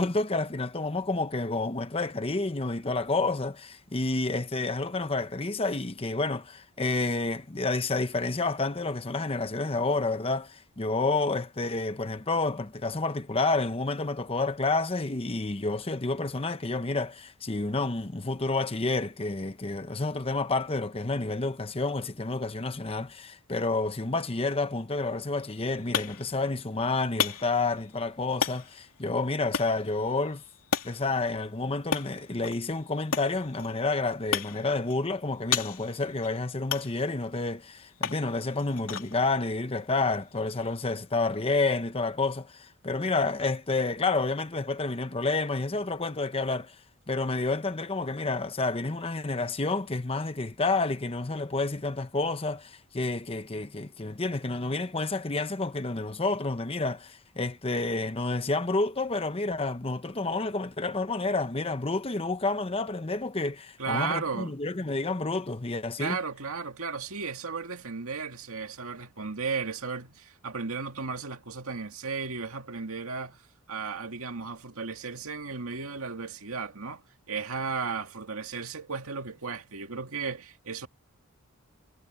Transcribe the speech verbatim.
punto que al final tomamos como que como muestra de cariño y toda la cosa. Y este, es algo que nos caracteriza y que, bueno, eh, a- se diferencia bastante de lo que son las generaciones de ahora, ¿verdad? Yo, este, por ejemplo, en este caso particular, en un momento me tocó dar clases y, y yo soy el tipo de persona de que yo, mira, si una- un, un futuro bachiller, que, que eso es otro tema aparte de lo que es el nivel de educación o el sistema de educación nacional, pero si un bachiller da a punto de graduarse bachiller, mira, y no te sabe ni sumar, ni restar, ni toda la cosa. Yo, mira, o sea, yo, o sea, en algún momento le, me- le hice un comentario de manera, gra- de manera de burla, como que, mira, no puede ser que vayas a hacer un bachiller y no te, ¿entiendes? No te sepas ni multiplicar, ni dividir, ni restar. Todo el salón se, se estaba riendo y toda la cosa. Pero mira, este, claro, obviamente después terminé en problemas y ese es otro cuento de qué hablar. Pero me dio a entender como que, mira, o sea, vienes de una generación que es más de cristal y que no se le puede decir tantas cosas, que, que, que, que, que ¿me entiendes? Que no, no vienes con esa crianza con que donde nosotros, donde mira. Este, nos decían bruto, pero mira, nosotros tomamos el comentario de la mejor manera. Mira, bruto, y no buscaba manera de aprender porque vamos a aprender, no Claro. quiero que me digan bruto. Y así. Claro, claro, claro, sí, es saber defenderse, es saber responder, es saber aprender a no tomarse las cosas tan en serio, es aprender a, a, a, digamos, a fortalecerse en el medio de la adversidad, ¿no? Es a fortalecerse cueste lo que cueste. Yo creo que eso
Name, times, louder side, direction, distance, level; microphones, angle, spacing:
voice 1, 0.0-30.4 30.8-46.8 47.1-66.2, left 3 dB, 25° left, 0.9 m, -29 dB
sound 1, 25.3-41.0, left 7 dB, 65° left, 3.0 m, -36 dB
voice 2, 63.8-64.6 66.0-73.4 73.7-80.9, right 5 dB, 70° right, 2.0 m, -35 dB
head